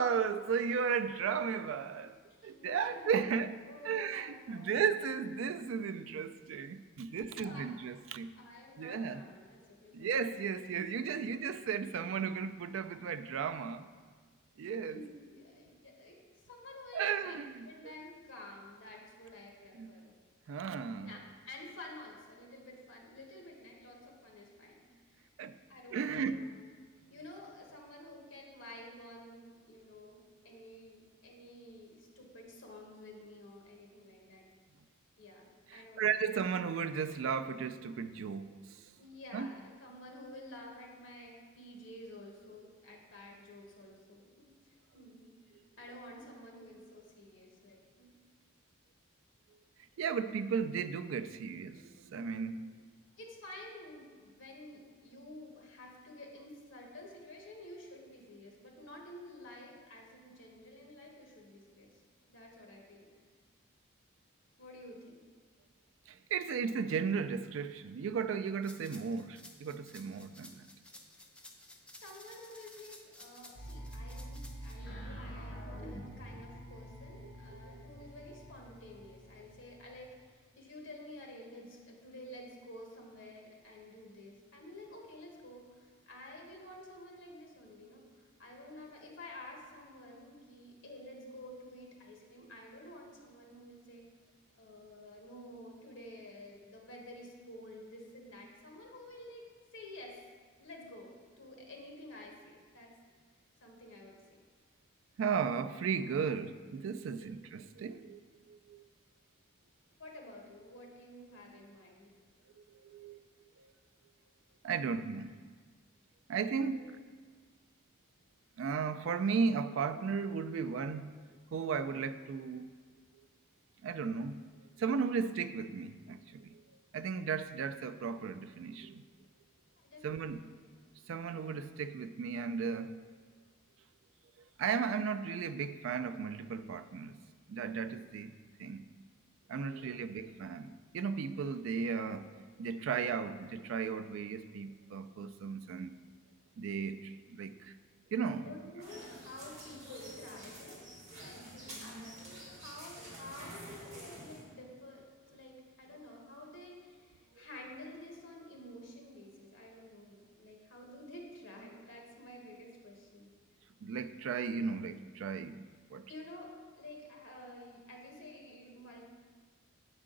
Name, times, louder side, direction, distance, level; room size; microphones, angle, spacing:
voice 1, 0.0-2.1 2.4-3.6 3.8-8.4 8.8-9.2 9.9-13.9 14.6-15.0 16.9-17.7 19.8-19.9 20.5-21.1 25.4-25.6 25.9-26.4 35.7-38.9 39.3-39.5 50.0-52.7 66.1-70.7 75.8-75.9 77.2-77.8 105.2-108.2 108.5-108.8 112.7-113.2 114.6-115.4 116.3-116.8 118.6-121.1 121.5-122.7 123.8-124.4 124.8-126.6 126.9-129.0 130.0-130.4 131.1-133.0 134.6-137.2 137.5-138.3 138.6-138.9 139.5-142.3 142.6-145.9 146.6-147.7 148.1-148.5 163.8-166.0, right 6 dB, 80° right, 0.3 m, -35 dB
voice 2, 2.4-3.3 3.6-4.7 7.0-7.7 8.4-10.2 14.9-16.2 16.4-17.3 17.6-20.1 21.0-25.3 25.7-26.7 27.1-34.5 35.2-36.1 39.0-45.4 45.8-48.2 53.2-62.0 62.3-63.1 64.6-65.3 71.9-94.0 94.6-99.5 99.7-100.2 100.6-102.9 103.6-104.4 107.1-107.2 110.0-112.1 116.5-116.9 129.8-130.7 139.7-140.1 148.4-163.3 166.1-169.0, left 1 dB, 75° left, 1.3 m, -51 dB
sound 1, 68.6-74.8, left 1 dB, 5° left, 0.4 m, -55 dB
sound 2, 73.5-80.3, equal, 50° left, 1.2 m, -46 dB
sound 3, 148.8-154.4, equal, 35° right, 1.8 m, -48 dB
7.5 x 4.8 x 3.8 m
head